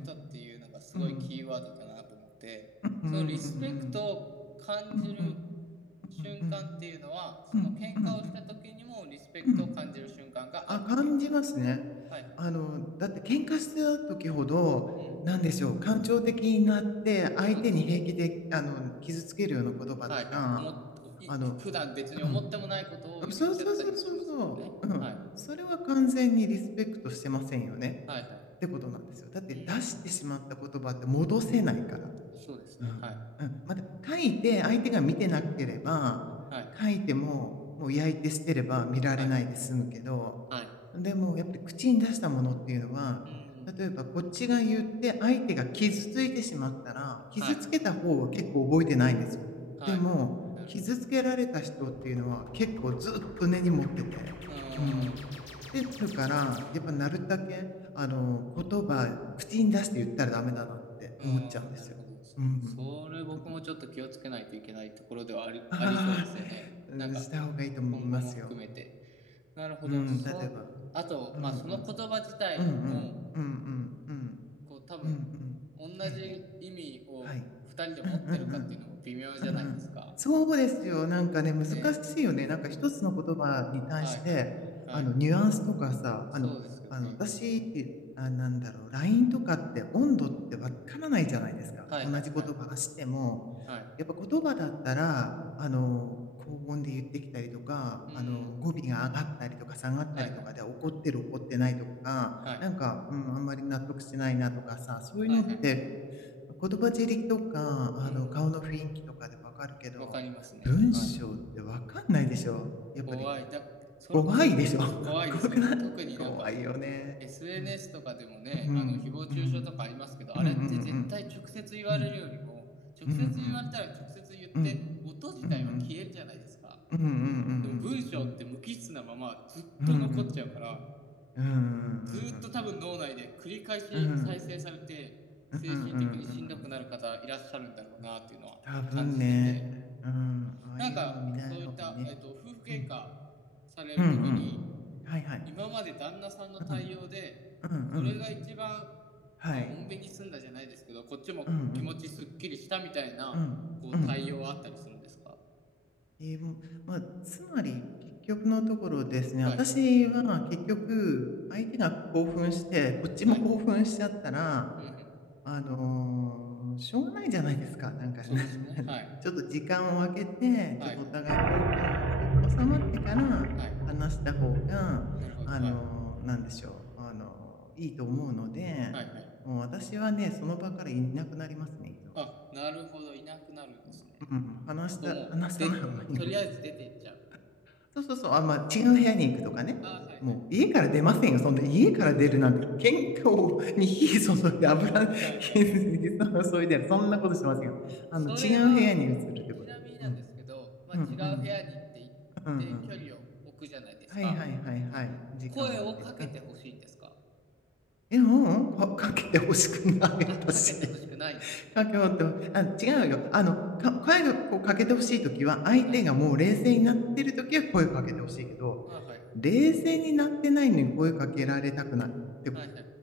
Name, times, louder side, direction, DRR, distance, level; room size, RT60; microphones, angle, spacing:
voice 1, 0.0-2.6 3.1-4.2 4.6-5.3 6.1-10.8 12.1-12.2 15.0-15.3 17.5-18.0 20.1-20.7 21.0-23.4 23.8-24.2 24.6-24.7 25.0-25.2 28.1-28.4 29.5-30.0 32.4-33.2 36.5-36.7 39.2-39.3 40.5-40.7 43.2-43.8 47.4-47.6 49.8-50.2 50.6-50.7 54.5-55.2 61.2-62.3 62.6-66.6 67.0-67.2 67.9-70.5 70.9-73.1 74.7-75.2 75.8-77.3 77.8-79.7 80.0-80.1 81.7-81.9 84.0-84.4 84.9-85.1 86.3-87.2 91.9-92.5 93.7-93.9 98.1-98.6 100.1-100.5 102.4-102.6 105.3-105.6 108.0-108.4 110.0-111.1 113.1-113.6 114.0-114.4 115.1-115.7 116.0-116.5 117.2-122.7 123.0-124.8 125.0-126.8 127.6-130.8 132.1-135.1 135.6-138.6 139.0-139.6 140.8-141.1 141.4-143.1 143.8-144.5 145.5-147.3 147.9-148.9 149.5-151.5 151.7-153.4 153.8-155.4 159.4-159.6 163.3-163.4 164.8-165.1 168.2-169.1 170.8-171.1 173.6-173.7 175.2-175.8 178.9-179.2 182.2-184.0 185.0-185.3 185.6-185.7 186.1-187.2 189.8-190.4 192.0-192.3 194.7-194.9 195.2-195.6 198.2-198.9 199.6-202.1 202.6-203.2 203.6-204.4 205.5-207.1 210.3-211.7 215.9-216.0 218.9-219.2 222.5-222.8, right 4 dB, 35° right, 10 dB, 0.4 m, -40 dB
voice 2, 0.9-1.3 3.0-3.9 4.9-5.4 6.2-6.6 7.5-7.7 8.0-8.2 9.4-9.7 10.7-11.8 12.4-14.8 15.2-20.6 21.3-21.6 22.2-22.4 23.3-24.6 24.8-25.0 25.5-28.0 28.7-29.0 29.3-32.0 32.8-33.0 33.4-36.2 36.8-37.5 37.8-40.3 40.9-41.5 41.8-43.2 43.8-47.5 47.8-49.3 49.9-50.3 50.7-53.9 54.1-54.3 54.8-55.1 55.7-57.7 58.0-59.2 59.5-61.6 62.4-62.8 65.7-66.2 66.9-68.5 69.8-70.5 71.4-71.8 72.6-73.1 73.3-74.4 75.0-75.5 76.0-76.1 77.3-77.4 78.0-78.6 79.4-79.7 80.2-84.5 84.9-86.5 86.9-87.9 88.2-92.2 92.7-93.4 94.3-95.3 95.6-96.2 96.5-97.0 97.3-101.2 101.5-101.7 102.0-102.3 102.6-103.8 104.1-105.8 106.6-108.9 109.2-109.3 109.6-110.1 110.7-112.7 112.9-113.0 114.1-115.0 115.3-115.8 116.2-117.2 117.6-117.7 118.6-119.6 120.3-121.1 121.9-122.0 123.0-123.6 124.5-124.7 125.4-125.8 126.9-127.9 128.1-128.3 129.8-130.3 131.4-132.4 133.9-134.3 135.5-136.6 138.7-140.8 141.2-142.1 142.7-142.9 144.0-144.4 145.1-145.4 146.7-146.8 147.7-148.2 149.4-149.7 151.5-151.8 153.3-153.6 153.9-154.1 156.2-156.6 156.9-157.0 157.4-157.8 158.3-164.7 165.5-168.9 169.2-172.2 172.6-173.5 173.9-175.0 175.5-178.9 179.5-182.1 183.9-184.0 184.3-186.2 188.0-189.7 190.2-192.5 192.8-197.7 198.1-199.4 200.0-200.2 200.9-201.4 202.5-202.8 204.1-205.8 208.1-210.7 211.4-218.8 219.3-222.1, left 3 dB, 55° left, 11 dB, 0.5 m, -29 dB
cyber laser, 51.9-57.1, left 1 dB, 75° left, 1.3 m, -47 dB
sound 1, 171.3-176.5, right 2 dB, 85° right, 0.6 m, -30 dB
9.7 x 7.3 x 5.6 m, 2.5 s
head